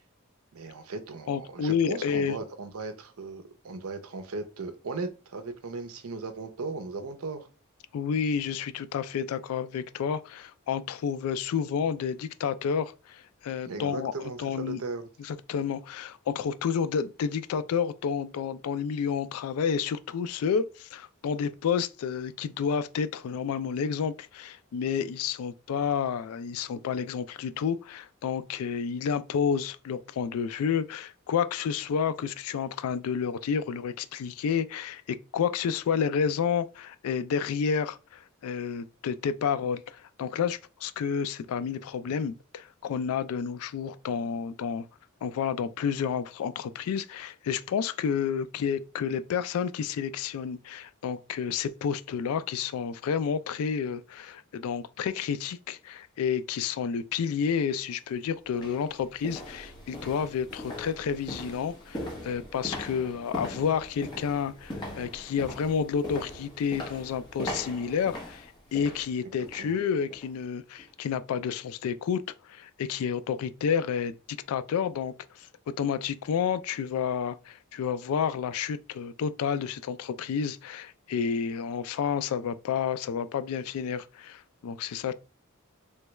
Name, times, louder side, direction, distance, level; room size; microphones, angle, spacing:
voice 1, 0.5-7.5 13.6-15.0 69.6-69.7, right 3 dB, 70° right, 0.6 m, -37 dB
voice 2, 1.3-2.4 7.9-14.8 15.2-44.8 45.2-68.5 68.7-75.5 75.8-85.1, left 7 dB, 75° left, 0.3 m, -30 dB
sound 1, 57.8-57.9 58.5-69.7 70.1-70.3 70.8-70.9, left 1 dB, 20° left, 0.9 m, -40 dB
3.2 x 2.2 x 3.0 m
head